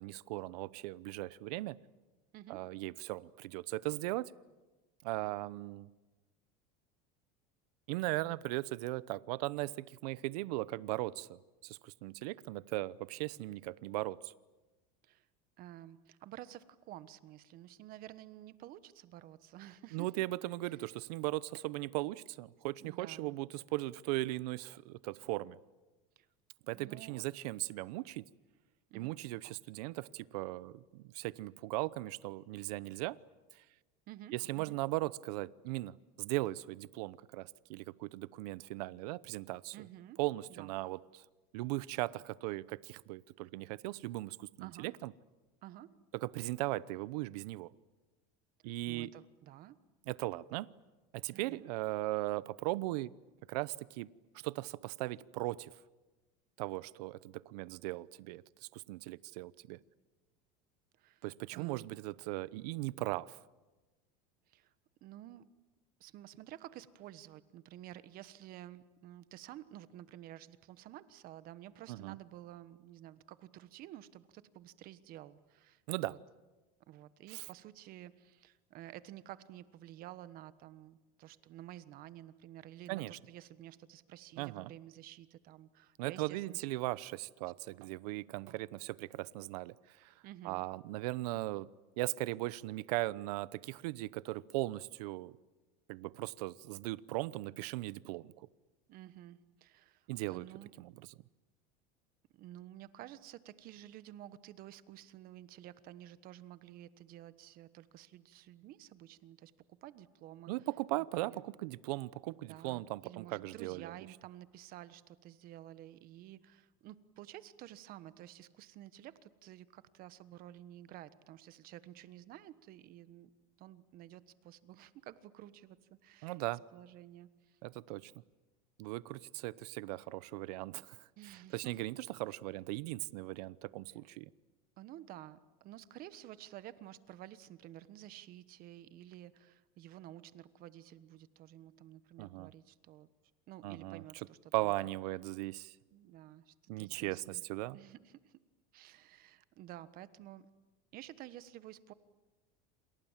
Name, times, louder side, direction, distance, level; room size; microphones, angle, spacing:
voice 1, 0.0-1.8 2.5-4.3 5.0-5.9 7.9-14.3 19.9-25.6 26.7-28.2 28.9-33.2 34.3-39.8 40.2-41.2 41.5-45.1 46.1-47.7 48.6-49.1 50.1-50.7 51.1-53.1 53.5-54.1 54.4-55.7 56.6-58.4 58.7-59.8 61.2-63.4 71.9-72.2 75.9-76.2 77.3-77.5 82.9-83.2 84.4-84.7 86.0-90.1 90.4-91.7 92.0-95.3 95.9-98.3 100.1-100.5 100.8-100.9 110.5-113.9 126.2-126.6 127.6-128.1 128.8-134.3 142.2-142.5 143.6-144.0 144.5-145.7 146.7-147.8, right 19 dB, 75° right, 0.9 m, -38 dB
voice 2, 15.6-20.1 22.8-23.4 26.2-26.3 26.7-27.3 28.9-29.2 34.1-34.8 39.7-40.2 40.5-40.7 44.6-44.9 45.6-45.9 48.9-49.8 51.3-51.7 61.0-61.2 61.5-61.9 64.5-64.7 65.0-65.5 66.0-76.2 76.9-86.6 90.2-90.6 98.9-100.7 102.3-109.5 109.8-110.5 111.0-111.4 112.4-123.3 123.6-126.4 126.7-127.6 131.2-131.8 134.8-143.1 143.5-144.7 145.9-147.4 147.7-148.4 148.7-150.5 150.9-151.9, right 13 dB, 45° right, 1.3 m, -52 dB
28.5 x 27.5 x 7.4 m
supercardioid pair, 135°, 20 cm